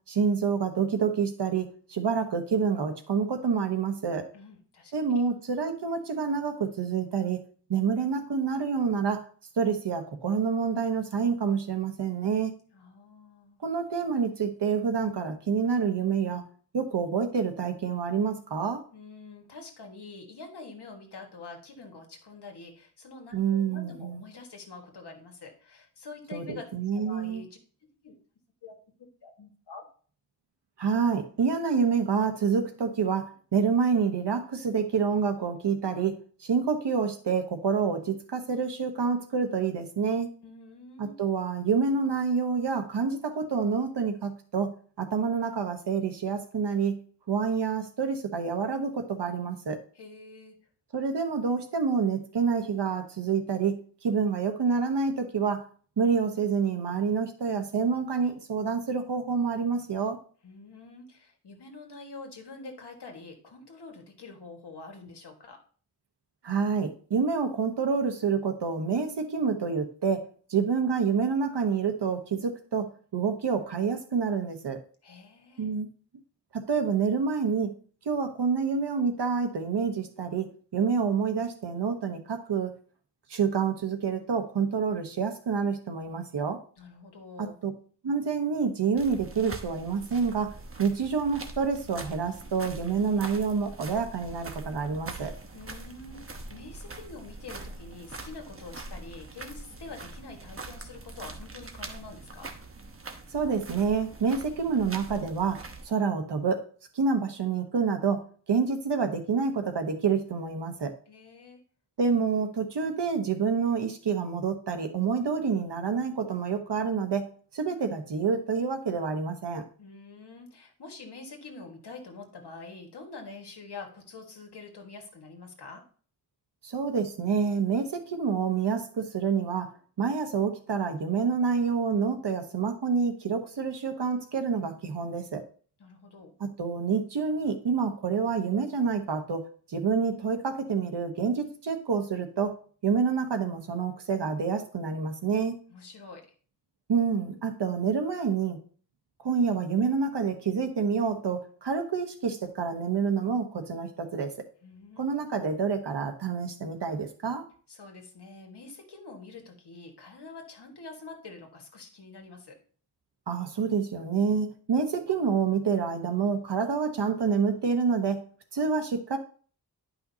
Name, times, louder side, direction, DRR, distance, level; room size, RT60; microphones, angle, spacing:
voice 1, 0.1-4.3 4.9-7.4 7.7-9.2 9.6-12.5 13.6-16.4 16.7-18.8 23.3-24.2 26.3-27.4 30.8-40.3 41.0-44.7 45.0-46.9 47.3-49.8 50.9-55.6 56.0-60.2 66.4-74.8 75.6-75.9 76.5-77.7 78.0-82.7 83.3-86.6 88.0-90.5 90.8-95.3 103.3-105.6 105.8-106.6 106.9-110.9 112.0-117.3 117.5-119.6 126.6-129.7 130.0-135.4 136.6-142.6 142.8-145.6 146.9-148.6 149.2-154.3 155.0-157.4 163.3-168.2 168.5-169.2, right 5 dB, 85° right, 5 dB, 1.2 m, -28 dB
voice 2, 4.3-4.9 12.7-13.6 18.9-26.7 27.1-27.6 28.0-28.2 28.6-28.8 29.2-29.8 40.4-41.1 49.9-50.6 60.4-65.6 75.0-75.7 86.8-87.6 95.5-102.5 111.1-111.6 119.8-125.8 135.8-136.3 145.7-146.3 154.6-155.0 157.7-162.6, left 3 dB, 80° left, 2 dB, 1.8 m, -46 dB
sound 1, 89.0-105.9, right 2 dB, 35° right, 1.0 m, -43 dB
11.0 x 5.5 x 2.8 m, 0.42 s
wide cardioid pair, 125°, 40 cm